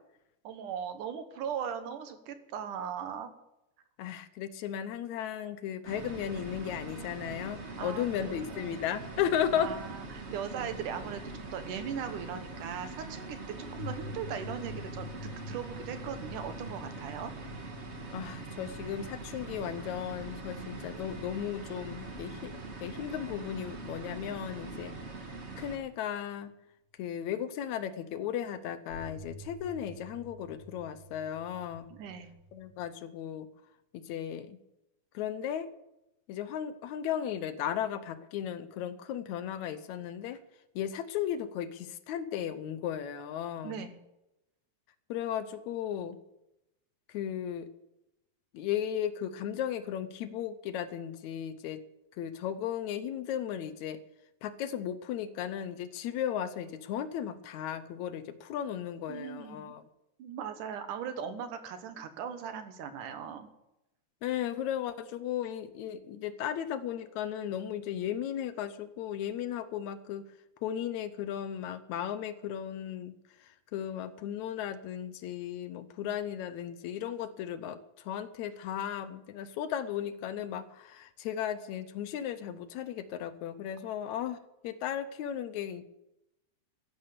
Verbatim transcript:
어머, 너무 부러워요. 너무 좋겠다. 아, 그렇지만 항상 그 밝은 면이 있는 게 아니잖아요. 아, 어두운 면도 있습니다. 아, 여자아이들이 아무래도 좀 더 예민하고 이러니까 사춘기 때 조금 더 힘들다 이런 얘기를 저도 듣, 들어보기도 했거든요. 어떤 것 같아요? 아, 저 지금 사춘기 완전 저 진짜 너, 너무 좀 이게 힘- 이게 힘든 부분이 뭐냐면 이제 큰애가 그 외국 생활을 되게 오래 하다가 이제 최근에 이제 한국으로 들어왔어요. 네. 그래가지고 이제 그런데 이제 환, 환경이 이래 나라가 바뀌는 그런 큰 변화가 있었는데 얘 사춘기도 거의 비슷한 때에 온 거예요. 네. 그래가지고 그 얘의 그 감정의 그런 기복이라든지 이제 그 적응의 힘듦을 이제 밖에서 못 푸니까는 이제 집에 와서 이제 저한테 막 다 그거를 이제 풀어놓는 음, 거예요. 맞아요. 아무래도 엄마가 가장 가까운 사람이잖아요. 네, 그래가지고, 이, 이, 이제 딸이다 보니까는 너무 이제 예민해가지고, 예민하고 막 그 본인의 그런 막 마음의 그런 그 막 분노라든지 뭐 불안이라든지 이런 것들을 막 저한테 다 내가 쏟아 놓으니까는 막 제가 이제 정신을 잘 못 차리겠더라고요. 그래서, 아, 이딸 키우는 게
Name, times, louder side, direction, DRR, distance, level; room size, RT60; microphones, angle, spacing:
voice 1, 0.4-3.4 7.8-8.9 9.5-15.1 15.5-17.3 31.9-32.3 43.6-44.0 59.1-59.7 60.2-63.5, right 7 dB, 85° right, 9 dB, 2.8 m, -39 dB
voice 2, 4.0-9.7 18.1-22.5 22.8-24.9 25.6-26.5 27.0-31.9 32.5-33.5 33.9-34.6 35.2-35.7 36.3-40.4 40.8-43.8 45.1-46.2 47.1-47.7 48.5-51.8 52.2-54.0 54.4-59.8 64.2-70.2 70.6-73.2 73.7-77.8 78.1-84.4 84.6-85.8, left 10 dB, 75° left, 13 dB, 2.0 m, -35 dB
sound 1, 5.8-25.8, right 3 dB, 25° right, 1.6 m, -43 dB
sound 2, 13.7-23.0 24.0-24.1 28.9-32.8, left 2 dB, 45° left, 7.0 m, -48 dB
14.0 x 11.5 x 6.7 m, 0.90 s
omnidirectional pair, 3.5 m